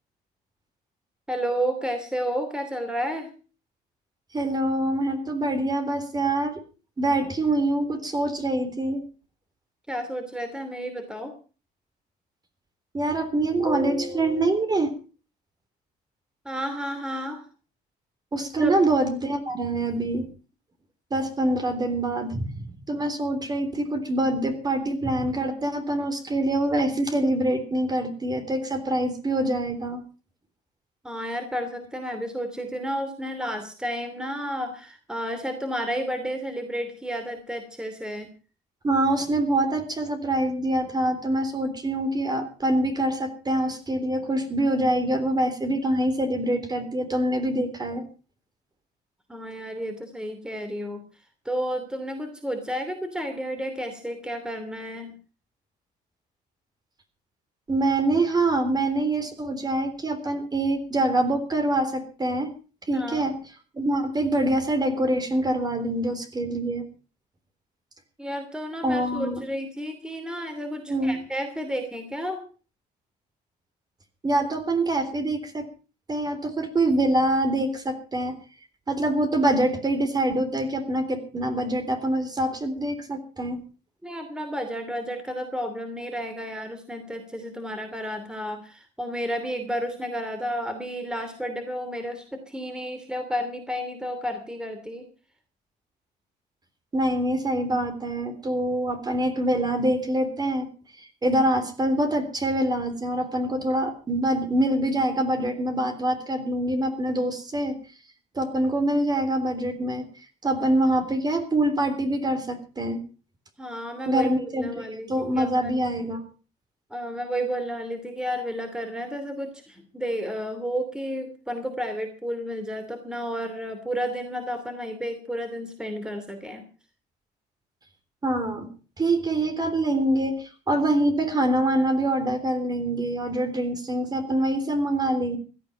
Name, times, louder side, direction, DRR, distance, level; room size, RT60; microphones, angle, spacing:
voice 1, 1.3-3.3 9.9-11.3 16.4-17.4 18.6-18.7 31.0-38.3 49.3-51.0 51.4-55.2 62.9-63.3 68.2-72.4 84.0-95.1 113.6-115.8 116.9-126.6, equal, 5° right, 6 dB, 2.8 m, -31 dB
voice 2, 4.3-6.6 7.0-9.0 12.9-14.9 18.3-20.3 21.1-30.0 38.8-48.0 57.7-62.5 62.9-63.3 63.7-66.9 68.8-69.4 70.9-71.2 74.2-75.7 76.1-78.4 78.9-83.6 96.9-100.7 101.0-107.8 108.4-110.1 110.4-113.0 114.1-114.7 115.1-116.2 128.2-128.7 129.0-135.4, right 1 dB, 25° right, 8 dB, 3.5 m, -25 dB
16.5 x 12.5 x 5.6 m, 0.36 s
cardioid pair, 110°, 17 cm